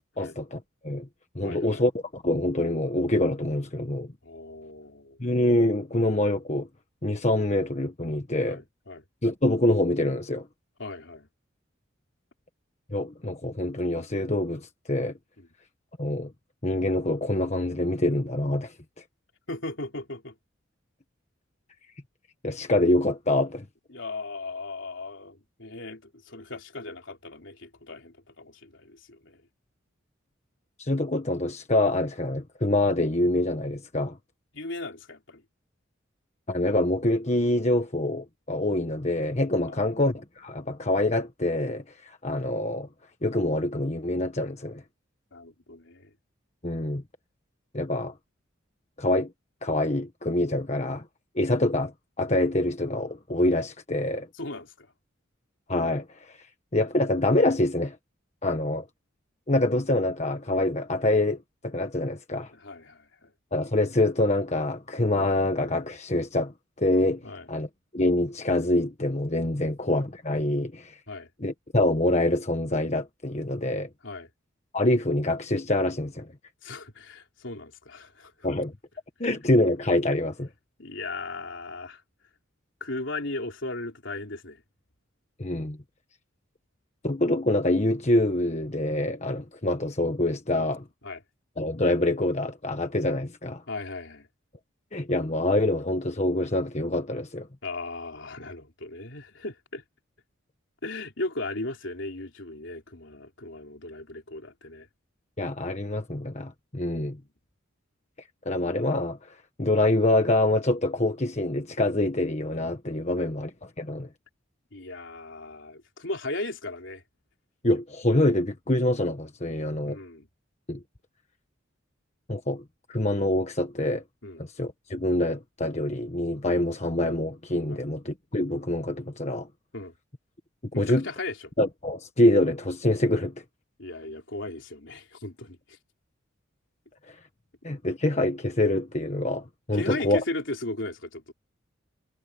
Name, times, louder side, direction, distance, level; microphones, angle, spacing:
voice 1, 0.2-1.1 1.3-4.1 5.2-6.7 7.0-8.6 9.2-10.5 12.9-15.2 16.0-16.3 16.6-18.7 22.4-23.6 30.8-34.2 36.5-42.9 43.2-44.8 46.6-47.0 47.7-48.1 49.0-49.3 49.6-51.0 51.3-54.3 55.7-56.4 56.7-58.0 58.4-58.9 59.5-62.5 63.5-67.2 67.5-67.7 67.9-71.0 71.4-73.9 74.7-76.3 78.4-78.7 79.2-80.5 85.4-85.8 87.0-90.8 91.6-93.6 94.9-97.5 105.4-107.2 108.4-114.1 117.6-120.0 120.7-120.8 122.3-124.0 124.4-129.5 130.8-131.0 131.6-133.3 137.1-137.2 137.6-140.2, left 1 dB, 35° left, 1.4 m, -25 dB
voice 2, 1.4-1.8 4.2-5.2 8.5-9.0 10.8-11.3 15.4-15.5 19.5-20.4 23.9-29.4 34.5-35.4 39.7-39.8 45.3-46.1 54.3-54.9 62.5-63.3 67.2-67.5 69.6-69.8 71.1-71.3 74.0-74.3 76.6-78.5 80.8-82.0 82.8-84.6 91.0-91.2 93.7-94.3 97.6-99.8 100.8-104.9 113.0-113.3 114.7-117.0 119.8-120.3 124.2-124.4 127.7-127.8 129.7-129.9 130.7-131.4 133.8-135.8 139.7-141.3, left 2 dB, 65° left, 3.8 m, -37 dB
head